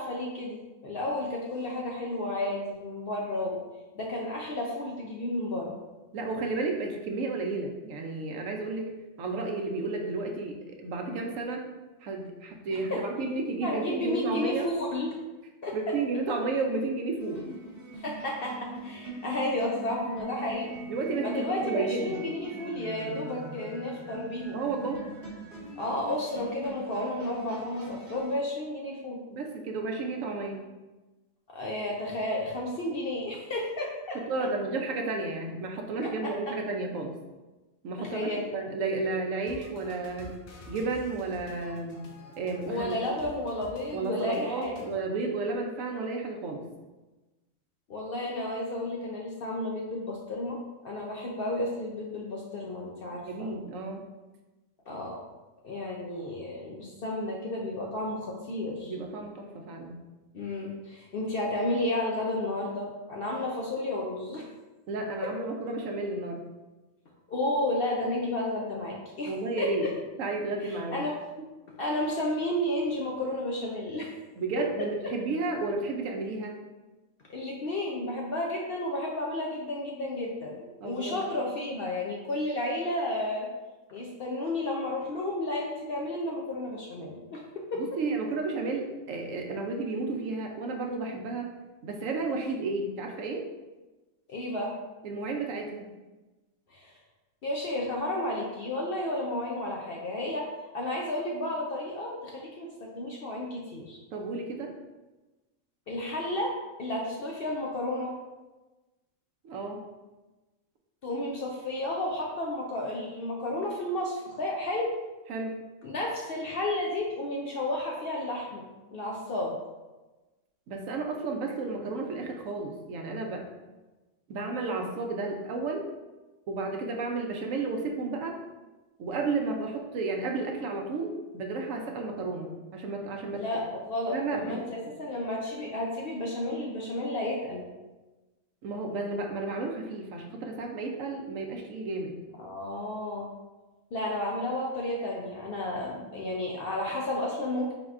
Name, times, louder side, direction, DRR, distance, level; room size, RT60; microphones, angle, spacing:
voice 1, 0.0-3.6 3.9-5.8 12.7-13.0 13.6-15.2 15.6-15.8 18.0-20.7 21.2-24.6 25.8-29.2 31.5-34.2 36.0-36.3 38.0-38.5 42.7-44.9 47.9-50.6 50.8-53.5 54.9-55.2 55.6-59.0 60.3-64.5 67.3-69.3 69.6-69.7 70.6-71.1 71.8-74.1 77.3-83.5 83.9-87.8 94.3-94.7 96.7-96.9 97.4-100.5 100.7-104.0 105.9-106.5 106.8-108.1 111.0-114.9 115.8-119.6 133.3-137.6 142.4-143.3 143.9-147.7, left 1 dB, 60° left, -2 dB, 0.6 m, -32 dB
voice 2, 6.1-8.9 9.2-11.6 12.0-14.7 15.7-17.5 20.8-22.2 24.5-25.1 29.3-30.6 34.1-37.2 37.8-40.4 40.7-42.1 42.4-43.0 43.9-46.7 53.3-54.0 58.8-60.0 64.9-66.4 69.3-69.9 70.2-71.0 74.4-76.6 80.8-81.3 87.7-91.5 91.8-93.4 95.0-95.9 104.1-104.7 109.4-109.8 115.3-115.6 120.7-123.5 124.3-125.8 126.5-128.4 129.0-133.4 134.1-134.6 138.6-142.2, right 3 dB, 75° right, 3 dB, 1.0 m, -32 dB
sound 1, 17.2-28.3, right 1 dB, 45° right, 1.2 m, -42 dB
sound 2, 39.4-44.9, left 3 dB, 90° left, 1.2 m, -49 dB
4.3 x 3.8 x 2.4 m, 1.2 s
omnidirectional pair, 1.4 m